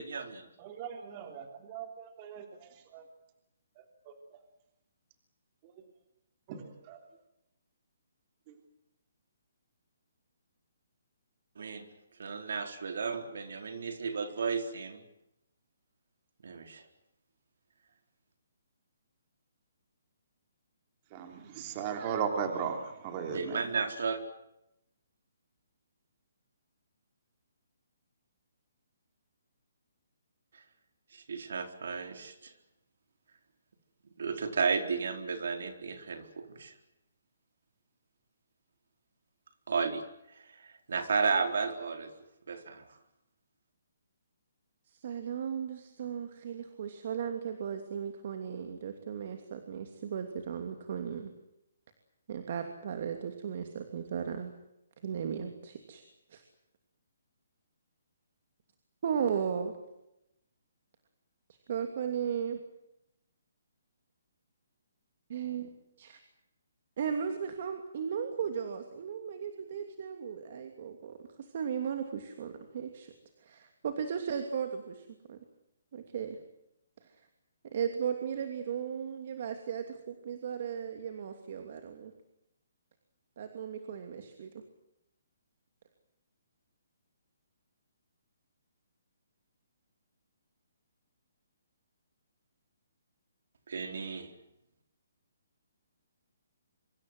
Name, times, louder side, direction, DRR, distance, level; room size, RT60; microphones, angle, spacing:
voice 1, 0.0-0.4 11.6-11.8 12.2-15.0 16.4-16.8 23.3-24.2 31.1-32.5 34.2-36.7 39.7-40.0 40.6-42.1 42.5-42.8 93.7-94.3, right 5 dB, 65° right, 6 dB, 4.2 m, -33 dB
voice 2, 0.6-2.4 2.9-3.0 21.1-22.8 23.0-23.6, right 7 dB, 25° right, 5 dB, 3.3 m, -36 dB
voice 3, 44.9-51.3 52.3-54.5 55.0-56.0 56.3-56.4 59.0-59.8 61.7-62.6 65.3-65.7 66.0-66.2 67.0-73.1 73.4-75.4 75.9-76.4 77.0-77.1 77.7-82.1 83.4-84.5, right 7 dB, 40° right, 6 dB, 2.8 m, -36 dB
25.0 x 24.5 x 7.8 m, 0.84 s
hypercardioid pair, 170°, 0 cm